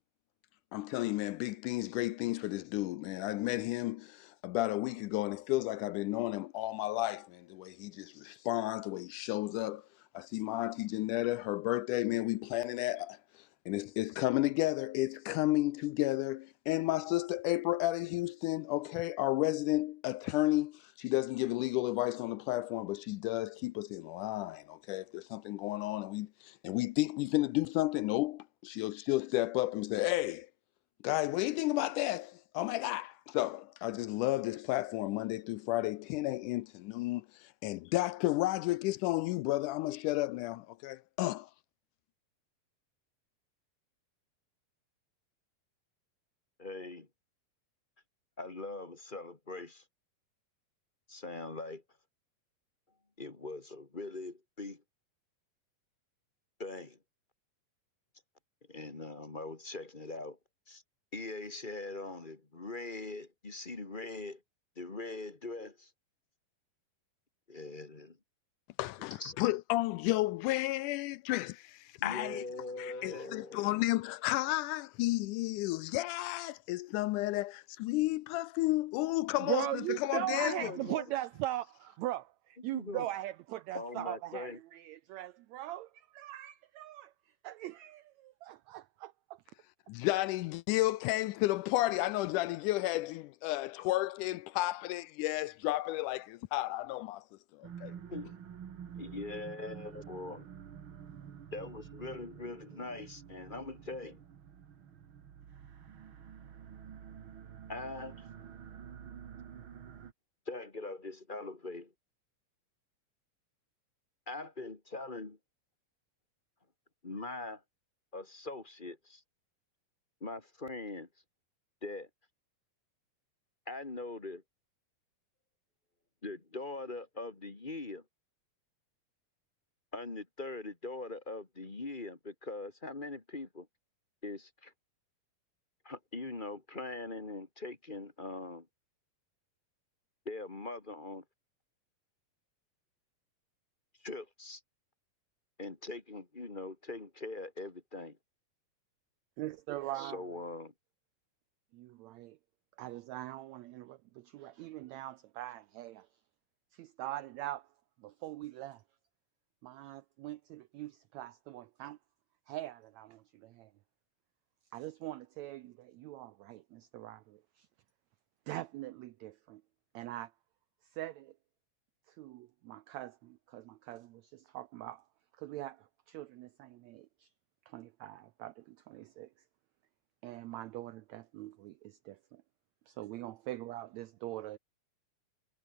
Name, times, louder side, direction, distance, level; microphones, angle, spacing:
voice 1, 0.7-9.8 10.1-13.2 13.7-30.5 31.0-41.5 68.8-72.4 72.8-80.7 89.9-97.2 97.5-97.9, left 17 dB, 80° left, 2.0 m, -32 dB
voice 2, 46.6-47.1 48.4-49.8 51.1-51.8 53.2-54.8 56.6-57.0 58.7-60.4 60.7-60.8 61.1-64.4 64.7-65.9 67.5-68.2 69.2-69.4 72.0-73.8 80.3-81.1 82.7-83.1 83.7-84.6 97.8-98.4 99.0-100.5 101.5-104.2 107.7-108.3 110.4-111.9 114.3-115.4 117.0-117.6 118.1-119.2 120.2-121.1 121.8-122.1 123.7-124.4 126.2-128.0 129.9-133.7 134.2-134.7 135.8-138.7 140.2-141.2 144.0-144.6 145.6-148.2 149.9-150.7, left 2 dB, 20° left, 1.4 m, -42 dB
voice 3, 79.4-87.1 87.4-89.4 149.4-150.2 151.7-152.4 152.8-156.1 156.7-157.7 158.0-158.8 159.6-162.0 162.5-163.7 164.7-167.7 168.5-169.6 169.9-170.3 170.9-171.3 172.2-175.0 175.4-177.3 177.7-179.3 180.2-182.4 182.9-184.6, right 15 dB, 80° right, 1.6 m, -41 dB
sound 1, 97.6-110.1, right 8 dB, 45° right, 1.9 m, -49 dB
omnidirectional pair, 3.9 m